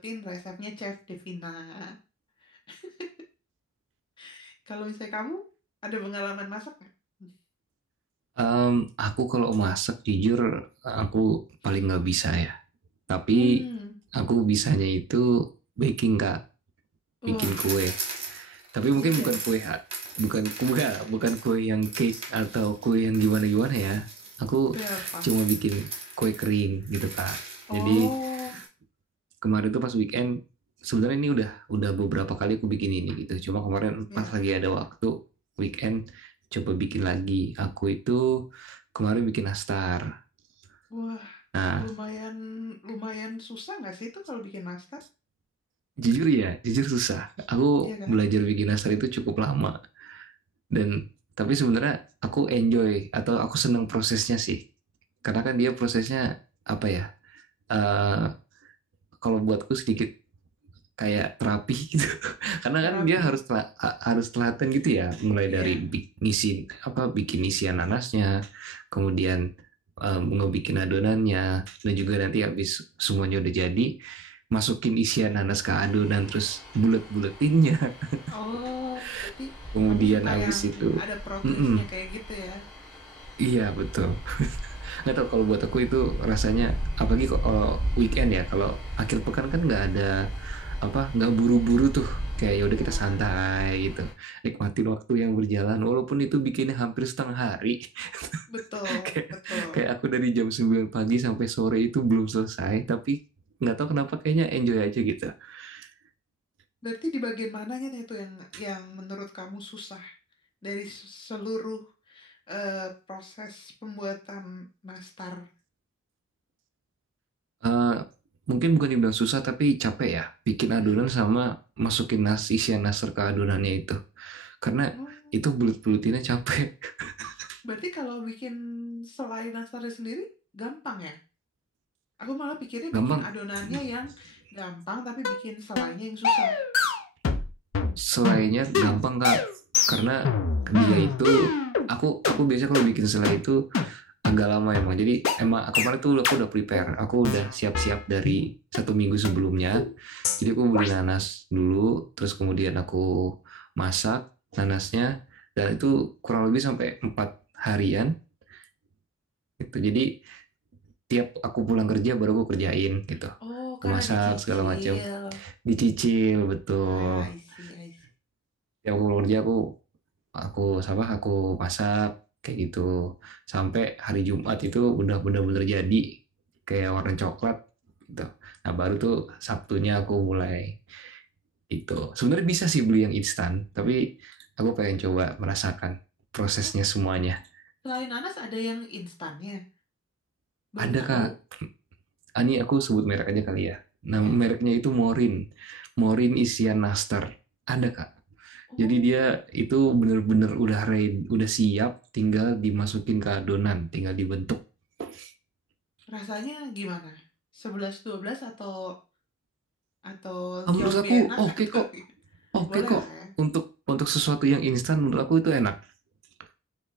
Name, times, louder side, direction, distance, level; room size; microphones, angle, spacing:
voice 1, 0.0-2.0 2.5-2.9 4.2-5.4 5.8-6.7 7.2-7.3 11.7-11.8 13.3-14.0 17.2-17.8 18.9-19.4 24.7-25.3 27.7-28.6 34.1-34.3 40.9-41.4 41.8-45.0 47.8-48.2 62.8-63.4 65.5-66.0 78.3-82.7 92.6-93.2 98.5-99.2 99.5-99.9 106.8-110.1 110.6-115.5 120.8-121.0 124.9-125.4 127.6-130.3 130.5-131.2 132.2-136.6 152.5-152.9 163.4-165.4 166.8-168.0 186.6-186.7 187.8-189.6 190.7-191.3 194.1-194.4 198.7-199.4 206.1-207.2 207.5-208.9 210.0-212.0 212.7-213.3, left 2 dB, 25° left, 0.7 m, -36 dB
voice 2, 8.4-12.6 13.1-13.6 14.1-15.5 15.8-16.4 17.3-17.9 18.3-19.8 20.2-24.1 24.4-25.9 26.2-27.4 27.7-28.1 29.4-30.4 30.8-35.2 35.6-40.2 41.5-41.9 46.0-50.3 50.7-51.1 51.4-54.6 55.2-56.4 56.7-57.1 57.7-58.3 59.2-60.1 61.0-69.5 70.0-77.9 79.0-79.3 79.7-81.0 81.4-81.9 83.4-98.4 98.8-103.2 103.6-105.9 117.6-118.0 118.5-125.0 125.3-127.6 132.9-133.2 133.7-133.8 138.0-139.4 139.9-140.3 140.7-141.5 141.9-154.2 154.5-155.2 155.6-158.2 158.5-158.6 159.7-160.4 161.1-163.4 163.8-165.0 165.6-167.3 167.6-167.7 168.8-169.7 170.3-172.2 172.4-176.2 176.7-177.6 178.1-181.2 181.7-184.3 184.6-186.0 186.3-187.4 190.8-191.3 192.3-197.3 197.7-198.1 198.4-204.6 205.0-205.3 210.7-211.8 212.5-213.0 213.4-215.8, right 5 dB, 65° right, 0.4 m, -25 dB
sound 1, 17.4-21.5 21.8-28.7, right 4 dB, 30° right, 0.8 m, -37 dB
sound 2, 75.6-94.1, equal, 5° left, 1.0 m, -34 dB
sound 3, 135.2-135.4 135.8-136.0 136.2-137.5 137.7-141.9 142.2-142.4 142.7-142.9 143.2-143.4 143.7-143.9 144.2-144.4 144.7-144.9 145.2-145.4 145.7-145.9 146.2-146.4 146.7-146.9 147.2-148.4 148.7-148.8 149.2-149.3 149.7-149.9 150.2-150.4 150.7-150.9, left 5 dB, 90° left, 0.5 m, -25 dB
4.3 x 3.0 x 2.4 m
head